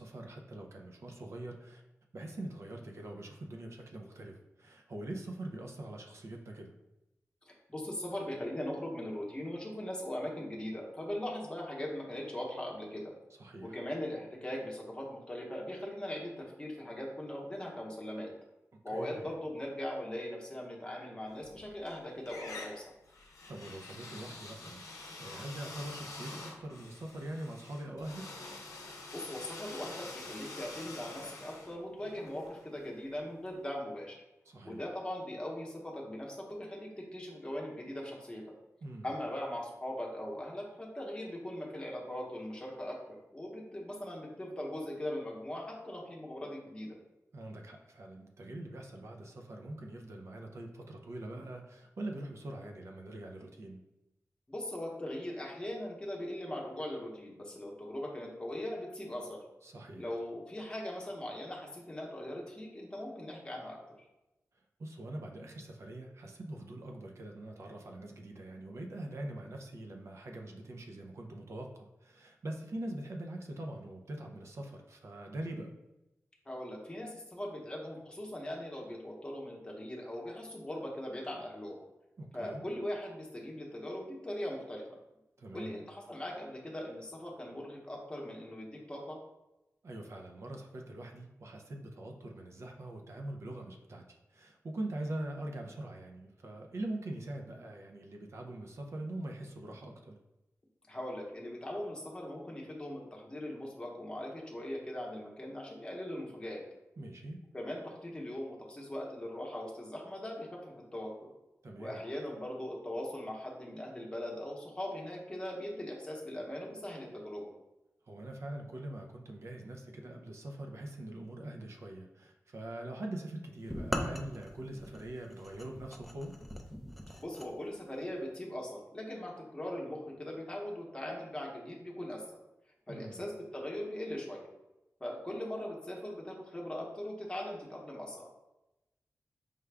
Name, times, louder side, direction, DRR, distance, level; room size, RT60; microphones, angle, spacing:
voice 1, 0.0-1.8 2.1-6.7 13.4-13.8 18.9-19.3 23.5-28.2 34.5-34.8 38.8-39.1 47.3-53.8 59.6-60.1 64.8-75.7 82.2-82.6 85.4-85.7 89.8-100.1 107.0-107.4 111.6-112.0 118.1-126.3 132.9-133.2, right 1 dB, 60° right, 2 dB, 0.5 m, -43 dB
voice 2, 7.5-13.1 13.6-18.3 18.8-22.9 29.1-34.2 34.6-38.4 39.0-46.9 54.5-59.4 60.0-63.8 76.5-81.8 82.3-84.8 85.5-89.2 100.9-106.6 107.5-111.3 111.8-117.5 127.2-132.4 132.9-134.5 135.0-138.3, left 1 dB, 15° left, -3 dB, 0.9 m, -40 dB
sound 1, 21.3-21.9 22.3-33.1, left 2 dB, 80° left, 0.7 m, -47 dB
sound 2, 123.7-127.5, equal, ahead, 0.4 m, -40 dB
4.9 x 2.3 x 3.3 m, 0.94 s
wide cardioid pair, 125°, 5 cm